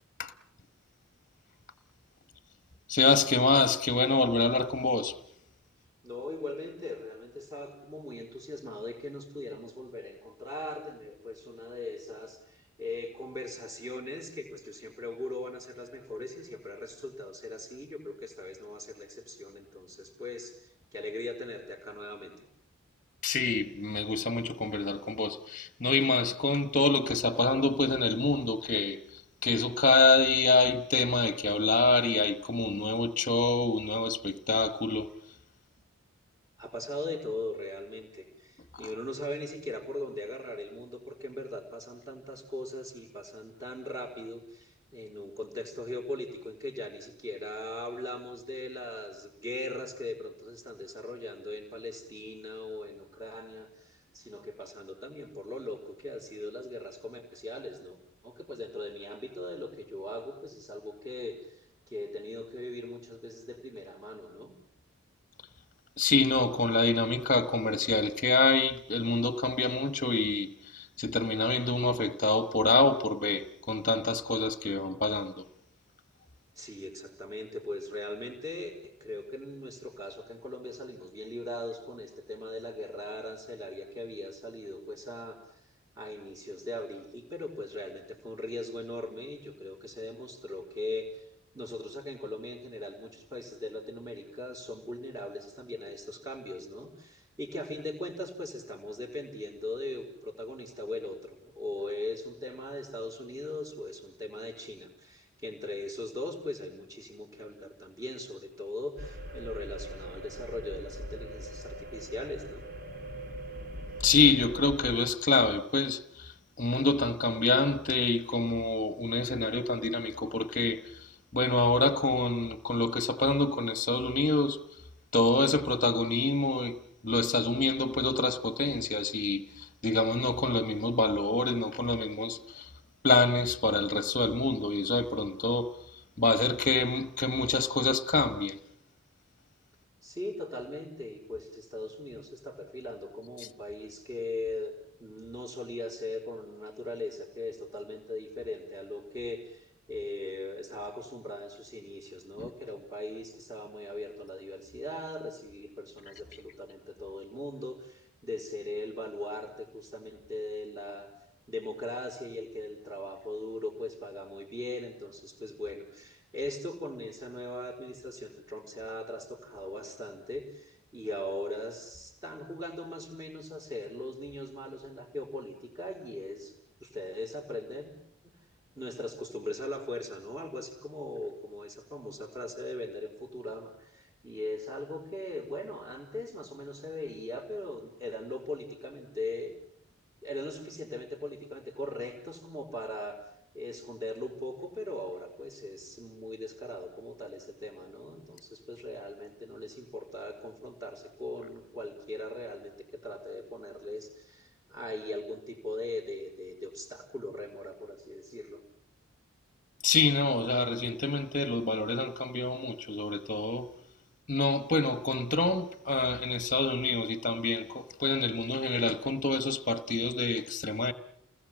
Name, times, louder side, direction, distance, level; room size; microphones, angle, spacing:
voice 1, 2.9-5.1 23.2-35.1 66.0-75.4 114.0-124.6 125.1-126.8 127.0-132.7 133.0-138.6 152.4-152.5 209.8-213.7 214.3-220.9, left 3 dB, 40° left, 1.3 m, -27 dB
voice 2, 6.0-22.5 36.6-58.0 58.2-64.6 76.5-85.7 86.0-112.6 140.0-144.7 145.0-161.1 161.5-177.9 178.7-189.5 190.2-208.6, left 1 dB, 15° right, 4.9 m, -40 dB
sound 1, 109.0-115.0, right 1 dB, 45° right, 2.4 m, -41 dB
29.5 x 20.5 x 7.6 m
head